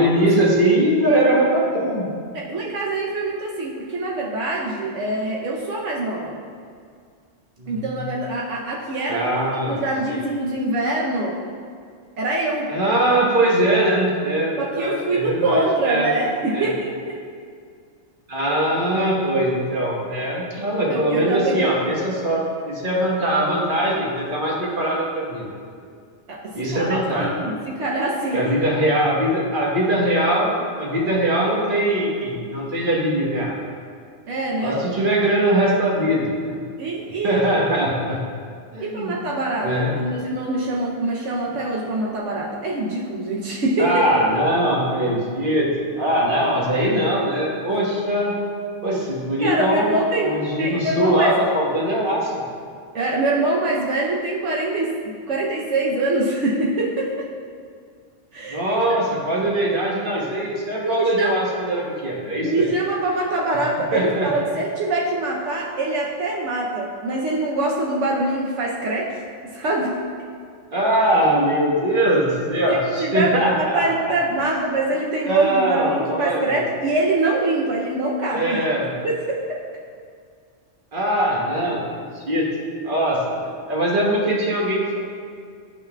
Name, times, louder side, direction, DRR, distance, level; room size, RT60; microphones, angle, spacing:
voice 1, 0.0-2.1 7.6-7.9 9.1-9.8 10.1-10.2 12.7-16.1 16.5-16.7 18.3-25.5 26.5-27.3 28.3-33.5 34.6-36.5 37.2-38.2 38.7-39.2 39.6-39.9 41.5-41.6 43.8-48.4 48.8-52.4 58.5-62.7 63.9-64.3 70.7-73.8 74.4-74.7 75.3-76.6 78.3-78.9 80.9-82.5 82.8-85.0, right 1 dB, 45° right, -4 dB, 1.5 m, -21 dB
voice 2, 2.3-6.4 7.7-11.4 12.2-12.7 14.6-17.2 20.9-21.7 26.3-28.5 34.3-34.8 36.8-37.4 38.8-43.9 48.9-49.0 49.4-51.3 52.9-57.3 58.3-58.8 60.8-61.4 62.4-69.1 69.4-69.9 72.7-78.6 79.0-79.6, right 2 dB, 80° right, -3 dB, 1.1 m, -24 dB
11.5 x 5.5 x 2.3 m, 2.1 s
omnidirectional pair, 1.2 m